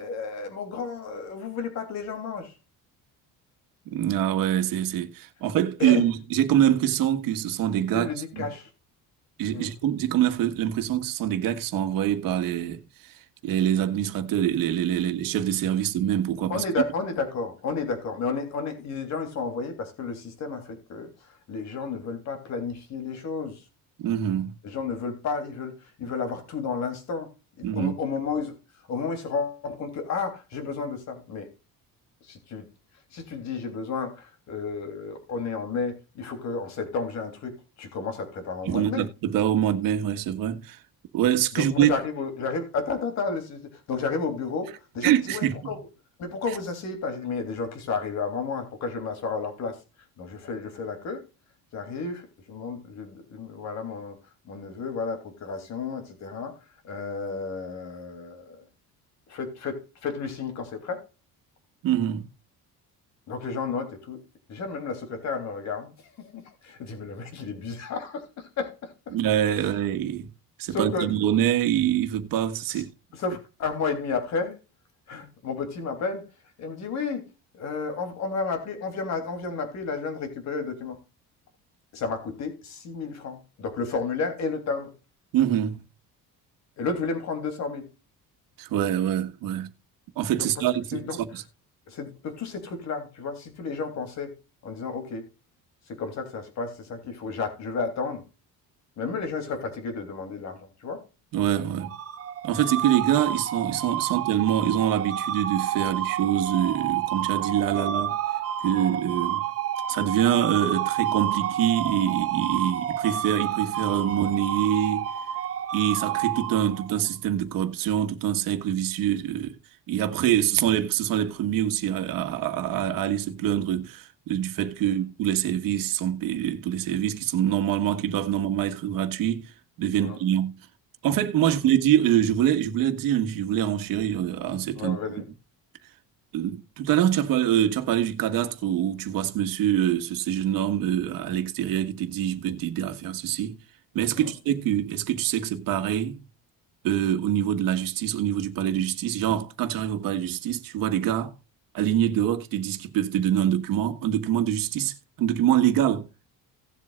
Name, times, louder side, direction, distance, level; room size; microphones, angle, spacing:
voice 1, 0.0-2.6 5.8-6.0 7.9-8.7 9.5-9.7 16.5-23.6 24.6-27.3 27.6-28.6 28.9-31.5 32.2-32.7 33.1-39.0 41.5-45.8 46.2-49.8 50.2-51.2 51.7-54.2 54.4-56.6 56.8-58.6 59.3-61.0 63.3-64.2 64.5-69.1 69.6-69.7 70.7-71.1 72.7-72.8 73.1-74.6 75.1-76.3 76.6-77.3 77.5-81.0 81.9-84.9 86.8-87.9 90.4-90.5 90.9-91.2 91.9-94.3 94.6-95.2 95.9-98.2 99.0-101.0 108.8-109.0 130.0-130.2 131.4-131.5 134.7-135.3 144.1-144.3, left 4 dB, 50° left, 3.2 m, -32 dB
voice 2, 3.9-8.1 8.3-8.5 9.4-13.1 13.4-16.6 24.0-24.5 27.6-27.9 38.6-40.8 41.1-41.9 45.0-45.7 61.8-62.3 69.1-70.3 70.6-72.9 85.3-85.8 88.6-89.7 90.2-91.4 101.3-101.9 102.4-108.2 108.6-109.4 109.9-115.1 115.7-119.5 119.9-129.5 129.8-130.5 131.0-135.0 136.3-143.6 143.9-146.2 146.8-151.3 151.7-156.1, right 11 dB, 65° right, 1.7 m, -25 dB
sound 1, 101.8-117.1, right 10 dB, 40° right, 1.0 m, -29 dB
17.5 x 7.7 x 2.5 m
cardioid pair, 165°, 36 cm